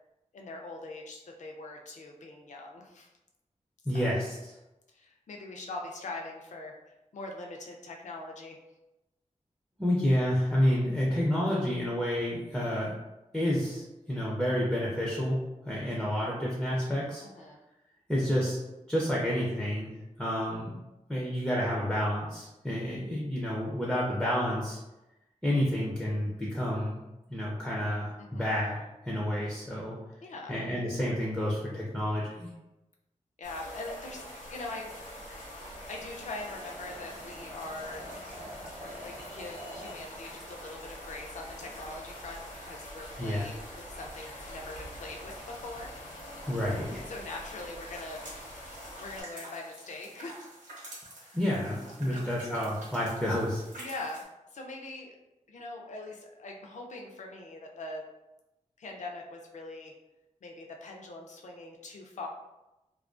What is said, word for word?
in their old age that they were to being young. So maybe we should all be striving for more limited technology. Well, yeah. I mean, uh, technology in a way uh, is, you know, very beneficial uh, in a lot of different aspects. It's just just like anything, um, uh, you got to have a balance. I- I- I- you know, without the balance, anything can become, you know, kind of Mhm. bad in a way. So, and, and the same thing goes for technology. Yeah, and it there's you know, I I do try and remember that we are like, give humanity just a little bit of grace on the technology front because we're Yeah. playing with something that's never been played with before. Right. And so naturally we're gonna we're gonna learn by mistake. Yeah. th- That's how life goes. Yeah. So maybe, you know, at least I'm hoping for me that the pandemic was really maybe the pendulum swinging too far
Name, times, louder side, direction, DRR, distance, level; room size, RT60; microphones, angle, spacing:
voice 1, 0.3-3.1 3.9-4.0 4.9-8.6 17.2-17.6 28.2-28.5 30.2-30.5 33.4-34.2 34.5-34.9 35.9-38.1 39.0-45.9 47.1-48.2 49.0-50.6 51.2-51.4 52.1-52.3 53.7-54.2 54.5-55.1 55.5-58.0 58.8-59.9 60.4-62.3, left 2 dB, 70° left, 1 dB, 0.4 m, -42 dB
voice 2, 3.9-4.5 9.8-13.0 13.3-17.5 18.1-18.6 18.9-19.9 20.2-20.7 21.1-24.8 25.4-27.0 27.3-28.8 29.1-30.0 30.5-32.5 43.2-43.5 46.5-47.0 51.3-53.6, equal, ahead, -5 dB, 0.4 m, -29 dB
sound 1, 33.4-49.2, equal, 90° left, 0.8 m, -44 dB
sound 2, 35.7-40.1, equal, 40° right, 0.7 m, -47 dB
sound 3, 47.9-54.2, right 1 dB, 80° right, 0.7 m, -48 dB
2.3 x 2.2 x 2.4 m, 0.97 s
wide cardioid pair, 130°, 13 cm